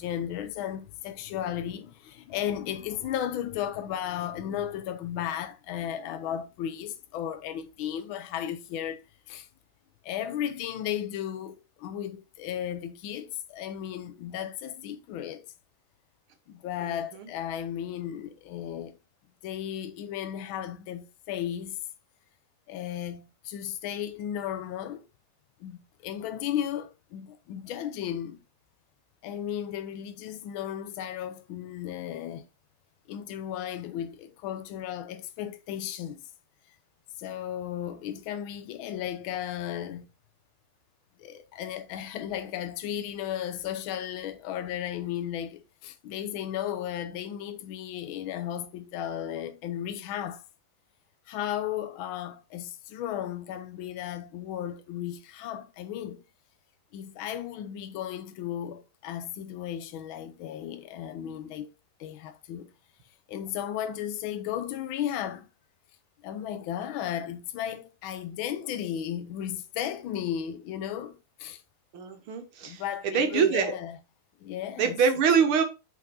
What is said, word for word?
genders and sexuality, and it, it's not to talk about not to talk bad uh, about priests or anything, but have you heard everything they do with uh, the kids? I mean, that's a secret, but Mm-hmm. I mean, uh, they even have the face uh, to stay normal and continue judging. I mean, the religious norms are often uh, intertwined with cultural expectations. So it can be, yeah, like a, a like a treat in a social order. I mean, like they say no, uh, they need to be in a hospital uh, and rehab. How uh, strong can be that word rehab? I mean, if I would be going through a situation like they, I mean, they they have to, and someone just say go to rehab. Oh my God, it's my identity. Respect me, you know. Mm-hmm. But And they people, do that. yeah, They they yes, really will.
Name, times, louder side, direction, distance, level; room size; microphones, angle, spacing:
voice 1, 0.0-9.5 10.0-15.5 16.5-19.0 19.4-21.8 22.7-25.1 25.6-28.4 29.2-32.5 33.1-36.3 37.2-40.1 41.2-50.4 51.3-56.2 56.9-61.7 62.0-62.7 63.3-65.5 66.2-71.6 72.6-74.0 74.4-75.0, left 10 dB, 75° left, 1.4 m, -35 dB
voice 2, 16.8-17.3 71.9-73.7 74.8-75.6, right 6 dB, 80° right, 1.9 m, -25 dB
8.1 x 4.8 x 2.7 m
omnidirectional pair, 2.4 m